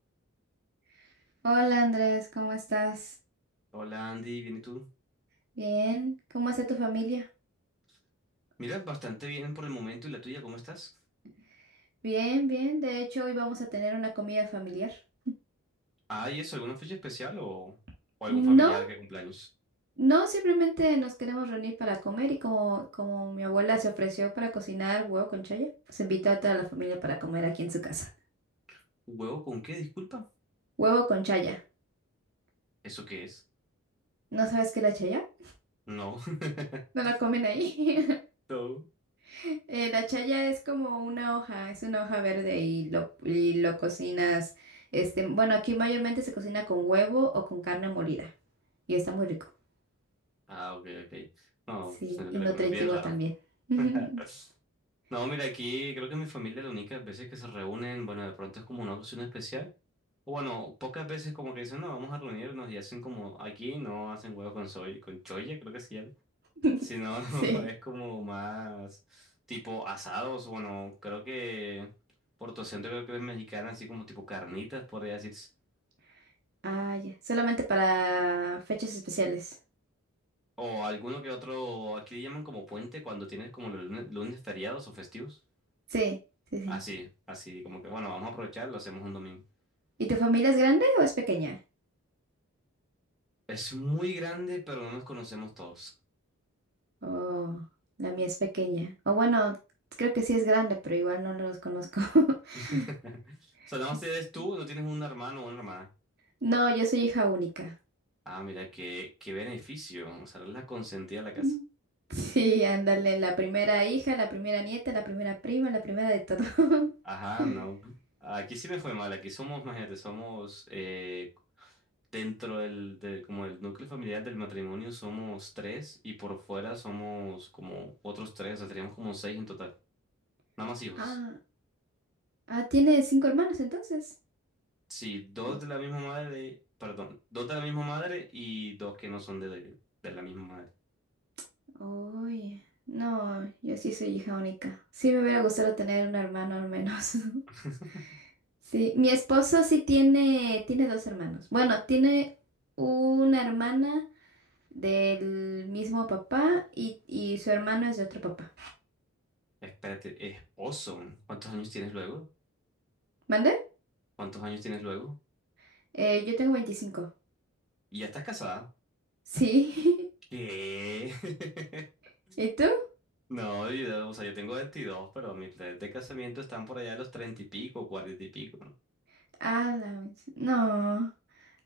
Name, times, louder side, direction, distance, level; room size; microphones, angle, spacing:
voice 1, 1.4-3.1 5.6-7.2 12.0-15.0 18.3-18.9 20.0-28.1 30.8-31.6 34.3-35.2 36.9-38.2 39.3-48.3 48.9-49.3 52.0-53.3 53.7-54.2 66.6-66.8 67.4-67.7 76.6-79.5 85.9-86.2 86.5-86.8 90.0-91.6 97.0-97.6 98.0-99.6 100.0-102.9 106.4-107.7 111.4-111.6 112.1-116.9 117.4-117.6 131.0-131.3 132.5-134.0 135.5-135.6 141.8-142.6 142.9-147.4 148.7-152.2 152.8-154.0 154.7-158.7 163.3-163.6 165.9-167.1 169.3-169.9 172.4-172.8 179.4-181.1, right 2 dB, 45° right, 0.9 m, -28 dB
voice 2, 3.7-4.9 8.6-10.9 16.1-17.8 18.2-19.5 28.7-28.8 29.1-30.2 32.8-33.4 35.9-37.1 38.5-38.9 50.5-53.1 53.8-54.5 55.1-59.7 60.3-66.1 66.8-71.9 72.4-75.5 80.6-85.4 86.7-89.4 93.5-95.9 102.5-105.9 108.3-111.5 117.1-121.3 121.6-121.8 122.1-129.7 130.6-131.2 134.9-136.5 136.8-139.7 140.0-140.6 147.5-147.8 159.6-162.3 164.2-165.2 167.9-168.7 170.3-171.8 172.3-172.4 173.3-178.7, equal, ahead, 1.9 m, -38 dB
5.2 x 3.9 x 2.4 m
head